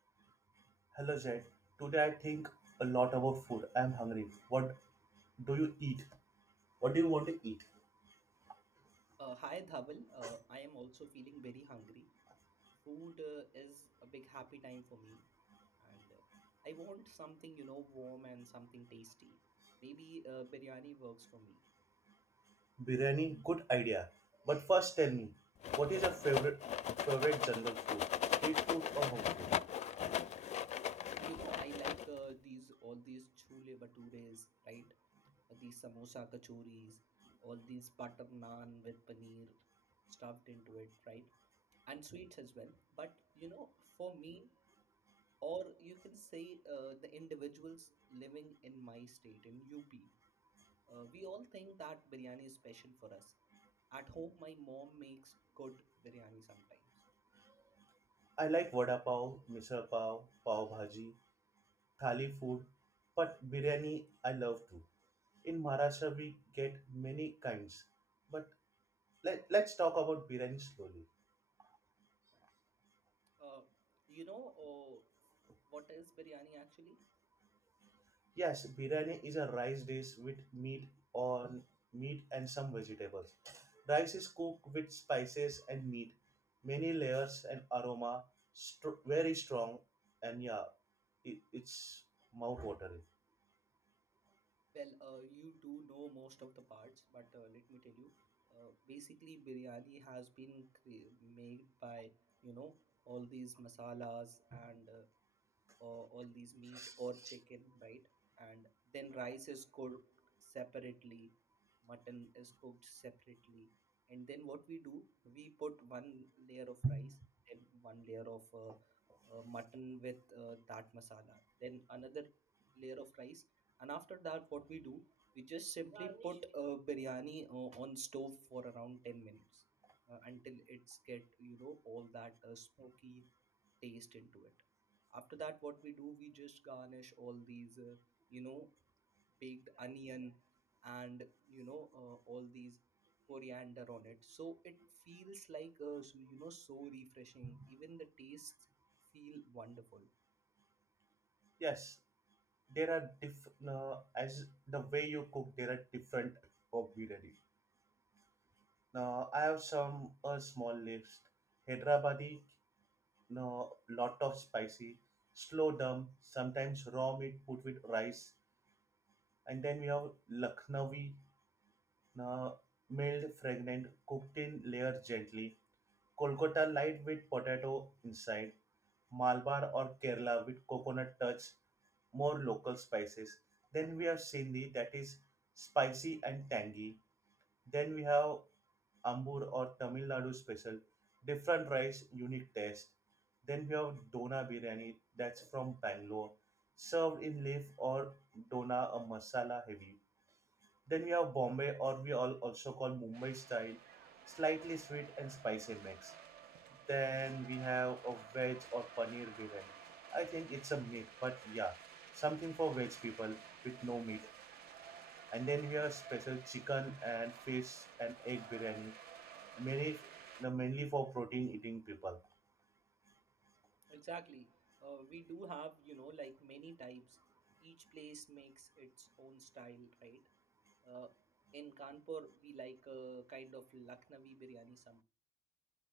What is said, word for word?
Hello Jay. Today I think a lot about food. I'm hungry. What do you eat? What do you want to eat? Uh, hi Dhaval, uh, I am also feeling very hungry. Food uh, is a big happy time for me, and uh, I want something you know warm and something tasty. Maybe uh, biryani works for me. Biryani, good idea. But first tell me, what is your favorite favorite jungle food? Street food or home food? You know, I like uh, these all these chule bhatures, right? Uh, these samosa kachoris, all these butter naan with paneer stuffed into it, right? And sweets as well. But you know, for me, or you can say uh, the individuals living in my state in U P. Uh, we all think that biryani is special for us. At home, my mom makes good biryani sometimes. I like vada pav, misal pav, pav bhaji, thali food, but biryani I love too. In Maharashtra we get many kinds, but let, let's talk about biryani slowly. Uh, you know uh, what is biryani actually? Yes, biryani is a rice dish with meat on meat and some vegetables. Rice is cooked with spices and meat, many layers and aroma, str- very strong, and yeah, it, it's mouth watering. Well, uh, you do know most of the parts, but uh, let me tell you. Uh, basically, biryani has been cre- made by you know all these masalas and uh, or all these meat or chicken, right? And then rice is cooked separately, mutton is cooked separately, and then what we do, we put one layer of rice, then one layer of uh, uh, mutton with uh, that masala, then another layer of rice, and after that, what we do, we just simply put uh, biryani uh, on stove for around ten minutes uh, until it's get you know all that uh, smoky taste into it. After that, what we do, we just garnish all these uh, you know baked onion and you know uh, all these coriander on it, so it feels like uh, so, you know so refreshing, even the tastes feel wonderful. Yes, there are diff uh, as the way you cook. There are different of biryani. Now I have some a small list. Hyderabadi, no, lot of spicy, slow dum, sometimes raw meat put with rice, and then we have Lucknowi, uh, mild, fragrant, cooked in layers gently. Kolkata light with potato inside. Malabar or Kerala with coconut touch, more local spices. Then we have Sindhi that is spicy and tangy. Then we have Ambur or Tamil Nadu special, different rice, unique taste. Then we have Dona biryani that's from Bangalore, served in leaf or Dona a masala heavy. Then we have Bombay, or we all also call Mumbai style, slightly sweet and spicy mix. Then we have a veg or paneer biryani. I think it's a myth, but yeah, something for veg people with no meat. And then we have special chicken and fish and egg biryani, many no, mainly for protein eating people. Exactly. Uh, we do have, you know, like many types. Each place makes its own style, right? Uh, in Kanpur, we like a kind of Lucknowi biryani. Some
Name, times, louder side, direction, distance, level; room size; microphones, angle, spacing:
voice 1, 0.9-4.8 5.4-6.1 6.8-7.7 8.0-8.1 8.5-8.6 10.2-10.3 15.5-16.0 16.3-16.5 19.6-19.7 22.8-24.1 24.4-25.3 25.8-26.6 27.0-29.5 37.2-37.3 57.3-57.5 58.4-61.1 62.0-62.7 63.2-64.8 65.4-67.8 68.3-68.5 69.2-71.0 78.4-81.6 81.9-86.1 86.6-88.2 88.6-89.8 90.2-90.7 91.2-92.0 92.3-93.0 106.7-107.0 116.8-117.1 147.4-147.7 151.6-152.0 152.7-156.3 156.7-157.4 158.9-161.2 161.7-162.4 163.3-164.9 165.4-168.3 169.5-171.2 172.2-172.6 172.9-175.5 176.2-178.5 179.1-181.5 182.1-183.4 183.7-185.2 185.6-187.0 187.7-188.4 189.0-190.8 191.2-192.9 193.5-196.3 196.8-200.0 200.9-203.8 204.3-206.1 206.9-209.8 210.1-211.8 212.1-214.3 215.3-218.9 219.6-220.1 220.4-222.2, right 3 dB, 15° right, 0.7 m, -39 dB
voice 2, 9.2-12.1 12.9-15.2 15.8-16.2 16.6-19.4 19.8-21.6 31.2-34.8 35.5-37.0 37.4-39.5 40.2-41.2 41.9-43.1 43.3-43.7 44.0-44.5 45.4-50.1 50.9-53.3 53.9-56.8 73.4-73.7 74.1-75.0 75.7-77.0 94.7-98.1 98.5-102.1 102.4-102.7 103.1-105.0 105.8-108.0 108.4-110.0 110.4-111.3 111.8-113.7 114.1-117.1 117.5-118.8 119.3-122.3 122.7-123.4 123.8-125.1 125.3-129.6 130.1-133.2 133.8-134.5 135.1-138.0 138.3-138.7 139.4-140.4 140.8-142.8 143.3-148.5 149.1-150.1 223.9-224.5 224.8-227.2 227.6-230.2 230.8-231.1 231.5-235.0, right 5 dB, 40° right, 1.4 m, -50 dB
Rattle, 25.6-32.3, left 9 dB, 40° left, 0.4 m, -38 dB
sound 1, 203.1-220.4, right 8 dB, 70° right, 1.1 m, -55 dB
11.5 x 4.1 x 2.3 m
cardioid pair, 110°, 17 cm